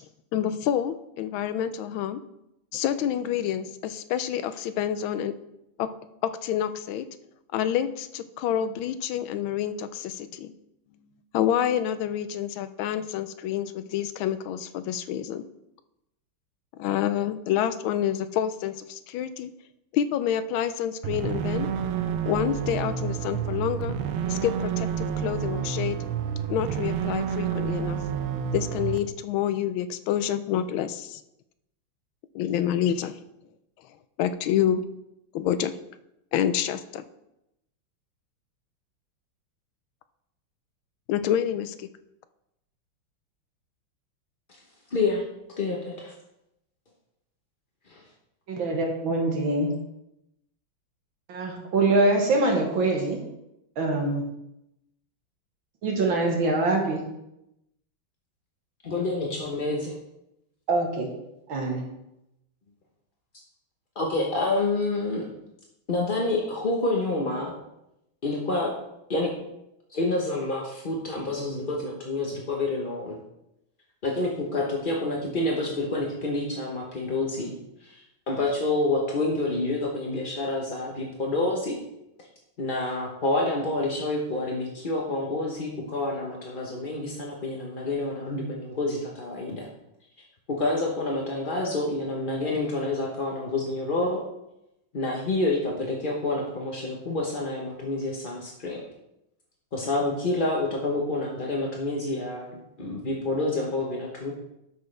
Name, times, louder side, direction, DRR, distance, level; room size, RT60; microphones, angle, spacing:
voice 1, 0.3-2.2 2.7-5.4 5.8-5.9 6.2-7.1 7.5-10.5 11.3-15.5 16.8-19.5 19.9-21.7 22.3-24.0 24.3-26.0 26.5-28.0 28.5-31.2 32.3-33.2 34.2-34.8 35.3-35.7 36.3-37.0 41.1-41.9, left 10 dB, 80° left, 12 dB, 1.3 m, -28 dB
sound 1, 21.0-29.0, right 8 dB, 90° right, 1.5 m, -29 dB
voice 2, 44.9-45.3 45.6-46.1 47.9-48.0 58.8-59.9 63.9-65.2 65.9-67.5 68.2-68.7 69.1-69.3 69.9-73.2 74.0-77.5 77.8-81.8 82.2-82.3 82.6-89.7 90.5-94.2 94.9-98.8 99.7-104.3, left 2 dB, 40° left, -1 dB, 0.7 m, -28 dB
voice 3, 48.5-49.7 51.3-53.2 53.8-54.2 55.8-57.0 60.7-61.1 61.5-61.8, right 2 dB, 70° right, 1 dB, 2.0 m, -24 dB
12.0 x 6.3 x 3.3 m, 0.86 s
omnidirectional pair, 2.3 m